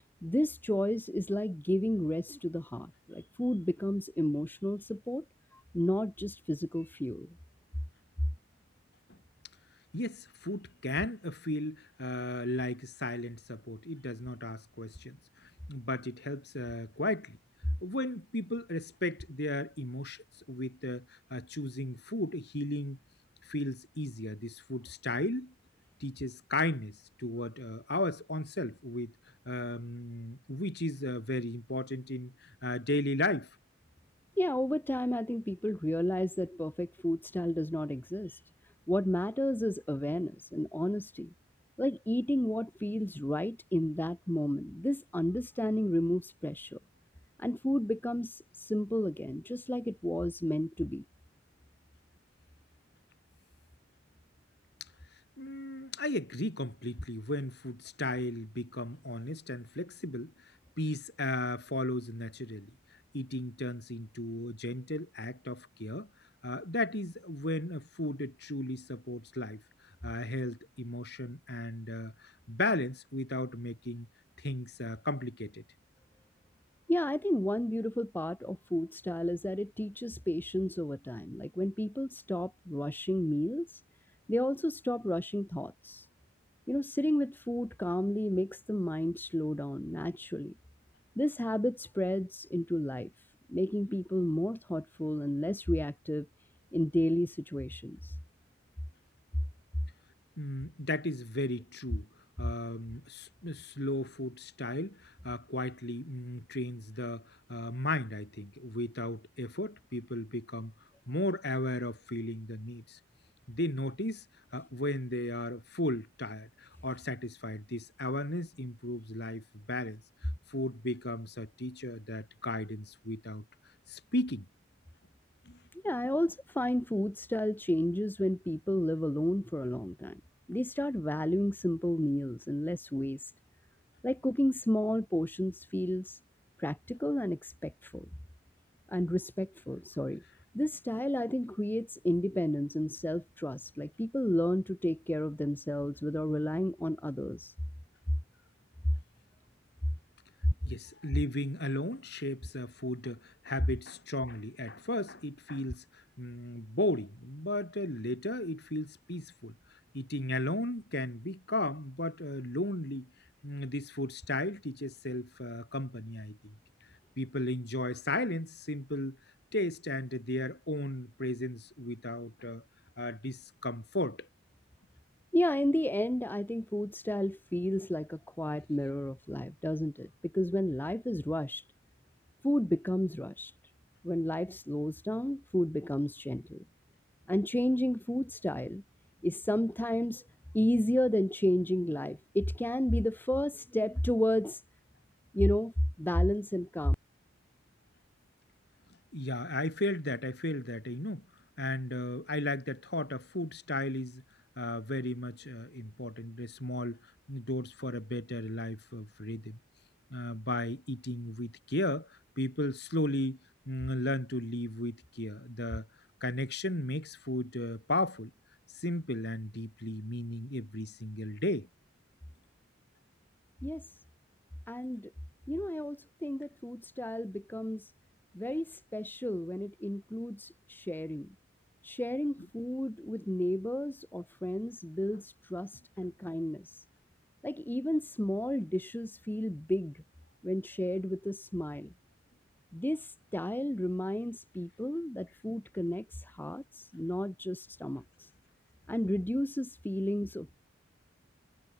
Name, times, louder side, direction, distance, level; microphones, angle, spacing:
voice 1, 0.2-5.2 5.5-7.4 34.4-38.4 38.9-41.3 41.8-46.8 47.4-51.0 76.9-83.8 84.3-86.1 86.7-90.5 91.2-93.1 93.5-96.3 96.7-98.2 125.7-130.2 130.5-133.3 134.0-136.2 136.6-138.1 138.9-140.2 140.5-147.5 175.3-181.6 182.4-183.5 184.0-186.6 187.3-188.8 189.2-190.2 190.5-194.6 195.3-197.0 223.6-223.9 224.7-225.1 225.5-227.9 228.3-231.3 231.8-236.8 237.4-240.0 240.4-241.9 242.7-248.3 248.9-250.5, left 1 dB, 10° left, 0.8 m, -32 dB
voice 2, 9.9-17.4 17.8-21.0 21.3-23.0 23.4-25.5 26.0-29.1 29.4-33.5 55.4-60.3 60.8-62.7 63.1-66.1 66.4-69.6 70.0-72.1 72.5-74.1 74.4-75.6 100.4-102.1 102.4-110.7 111.1-113.0 113.5-114.2 114.5-120.0 120.5-123.4 123.9-124.5 125.5-125.6 150.6-159.5 159.9-163.1 163.4-166.5 167.2-169.2 169.5-172.6 173.0-174.3 199.1-201.3 201.6-204.2 204.6-207.0 207.3-209.6 210.1-213.4 213.6-215.9 216.2-218.3 218.8-221.7, left 1 dB, 55° left, 6.8 m, -35 dB
head